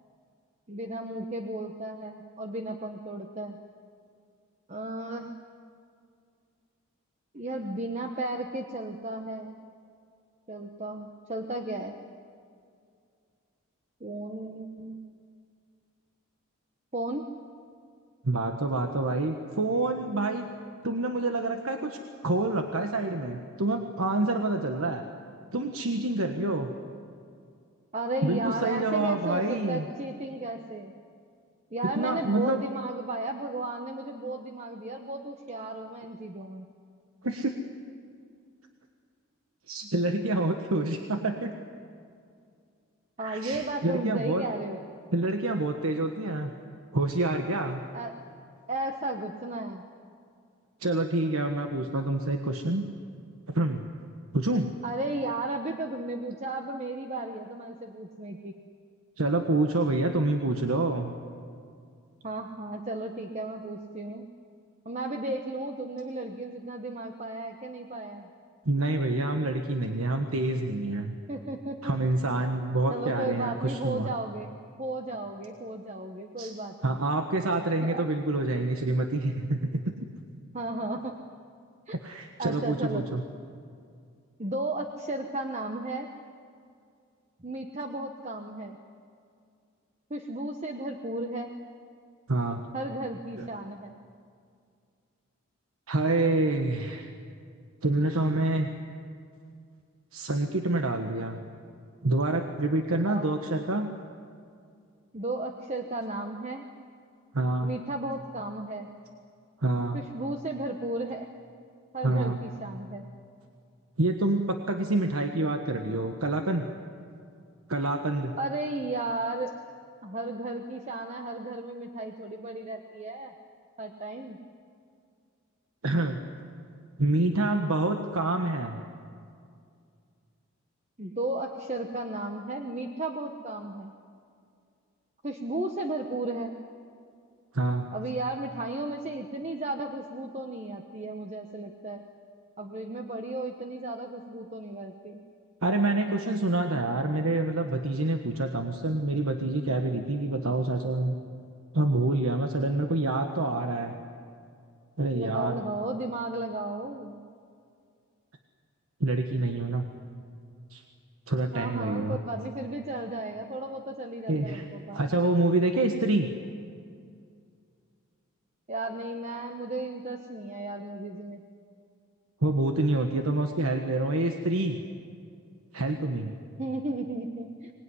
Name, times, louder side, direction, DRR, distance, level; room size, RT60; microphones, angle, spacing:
voice 1, 0.7-3.6 4.7-5.3 7.3-9.5 10.5-12.0 14.0-15.0 16.9-17.3 27.9-30.9 31.7-36.7 43.2-44.8 47.9-48.3 48.7-49.8 54.8-58.5 62.2-64.2 64.8-68.3 71.3-71.9 72.9-77.0 77.8-78.1 80.5-81.2 81.9-82.0 82.4-83.0 84.4-86.1 87.4-88.8 90.1-91.5 92.7-94.0 102.9-103.6 105.1-106.6 107.6-108.9 109.9-111.3 111.9-113.0 118.4-119.5 120.0-123.3 123.8-124.4 131.0-133.9 135.2-136.5 137.9-142.0 142.6-145.2 155.1-157.2 161.5-165.1 168.7-171.4 176.6-177.7, right 2 dB, 30° right, 5 dB, 1.1 m, -34 dB
voice 2, 18.2-20.5 20.8-22.0 22.2-25.0 25.5-26.7 28.2-29.9 31.9-32.6 37.2-37.5 39.7-41.5 43.2-44.4 45.1-46.5 46.9-47.8 50.8-52.8 53.5-53.8 54.3-54.7 59.2-61.1 68.6-71.1 71.8-74.1 76.4-76.5 76.8-79.6 82.0-83.2 92.3-92.6 93.4-93.5 95.9-97.1 97.8-98.7 100.1-101.4 102.0-103.9 107.3-107.7 109.6-110.0 112.0-112.4 114.0-116.7 117.7-118.3 125.8-126.2 127.0-128.8 137.5-137.9 145.6-151.2 151.7-153.9 155.0-155.6 159.0-159.9 160.7-160.8 161.3-162.2 164.3-164.7 164.9-166.3 172.4-174.8 175.7-176.3, right 2 dB, 85° right, 5 dB, 1.4 m, -27 dB
25.0 x 20.0 x 9.8 m, 2.3 s
head